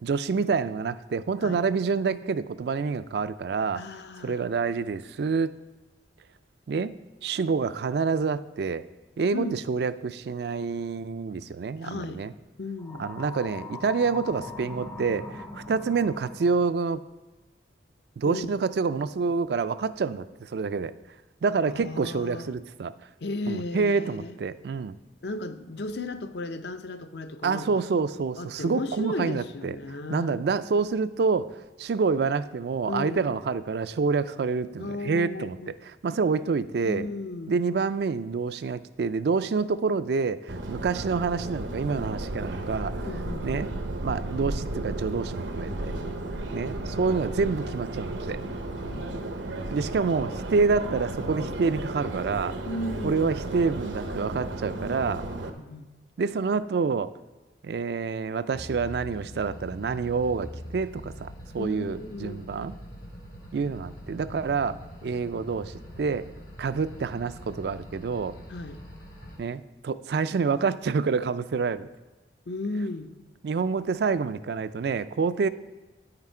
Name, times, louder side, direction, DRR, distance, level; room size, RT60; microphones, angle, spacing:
voice 1, 0.0-3.8 4.2-5.5 6.7-6.9 7.2-8.8 9.2-12.3 13.0-17.0 18.2-20.9 21.4-22.9 23.5-25.0 27.4-29.8 30.1-35.6 35.9-37.1 37.5-43.0 43.4-43.7 44.0-45.9 46.5-48.4 49.7-52.6 53.0-55.2 56.2-57.1 57.6-62.7 63.5-66.3 66.6-68.3 69.4-71.9 73.4-75.5, right 5 dB, 60° right, 15 dB, 0.3 m, -27 dB
voice 2, 3.7-4.4 9.3-9.6 11.3-11.5 11.8-12.2 12.6-13.1 18.2-18.5 21.7-22.5 23.2-24.3 25.2-27.8 28.4-30.4 32.9-33.3 34.8-35.7 36.8-37.6 43.0-43.6 47.0-47.3 48.8-49.3 52.6-53.3 55.3-55.9 61.6-62.5 68.5-68.8 72.5-73.2, left 2 dB, 65° left, 10 dB, 0.6 m, -35 dB
sound 1, 12.8-16.8, left 3 dB, 10° left, 0.5 m, -41 dB
Subway metro underground, 40.5-55.5, right 2 dB, 80° right, 0.8 m, -34 dB
sound 2, 58.5-69.4, equal, 80° left, 3.2 m, -43 dB
9.9 x 5.9 x 4.4 m, 1.2 s
head